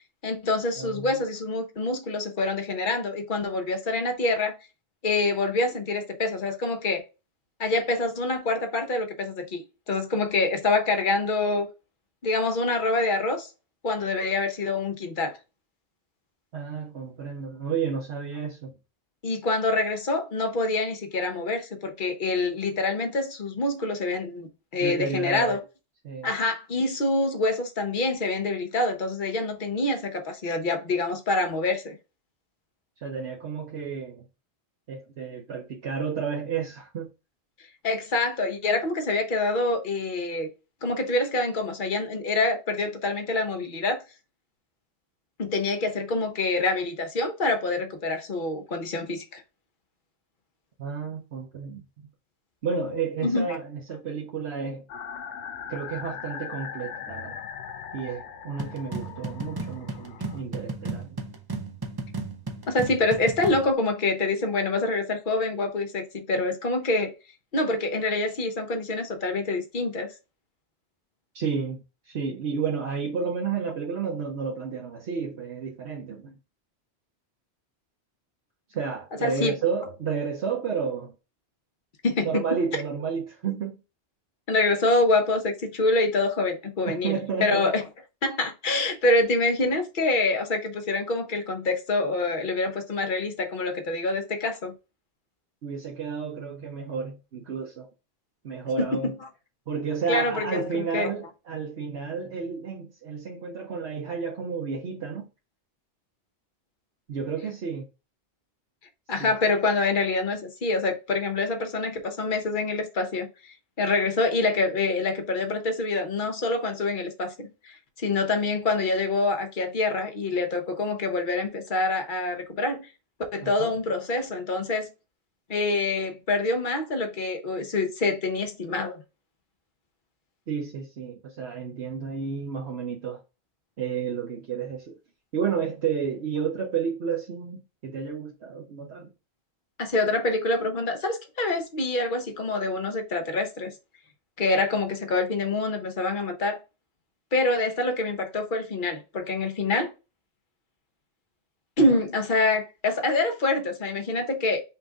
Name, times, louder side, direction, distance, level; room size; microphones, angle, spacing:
voice 1, 0.2-4.6 5.0-7.0 7.6-11.7 12.2-13.5 13.8-15.4 19.2-25.6 26.2-32.0 37.8-40.5 40.8-44.0 45.4-49.4 53.2-53.6 62.7-67.1 67.5-70.1 79.2-79.5 82.0-82.5 84.5-87.9 88.2-94.7 98.8-99.1 100.1-101.1 109.1-122.9 123.3-124.9 125.5-129.0 139.8-143.7 144.4-146.6 147.3-149.9 151.8-154.6, left 2 dB, 50° left, 1.1 m, -26 dB
voice 2, 0.8-1.1 16.5-18.7 24.8-25.6 26.0-26.3 33.0-34.3 34.9-37.1 50.8-52.1 52.6-54.8 55.7-57.4 57.9-61.1 71.3-76.3 78.7-81.1 82.2-83.8 86.9-87.7 95.6-97.9 98.4-99.1 99.7-105.3 107.1-107.9 109.2-109.4 123.4-123.7 130.5-133.2 133.8-134.9 135.3-139.1 151.9-152.0, right 6 dB, 70° right, 1.1 m, -31 dB
sound 1, 54.9-60.4, left 7 dB, 90° left, 0.9 m, -39 dB
sound 2, 58.6-63.7, right 3 dB, 25° right, 0.6 m, -34 dB
5.6 x 2.6 x 3.5 m
omnidirectional pair, 1.1 m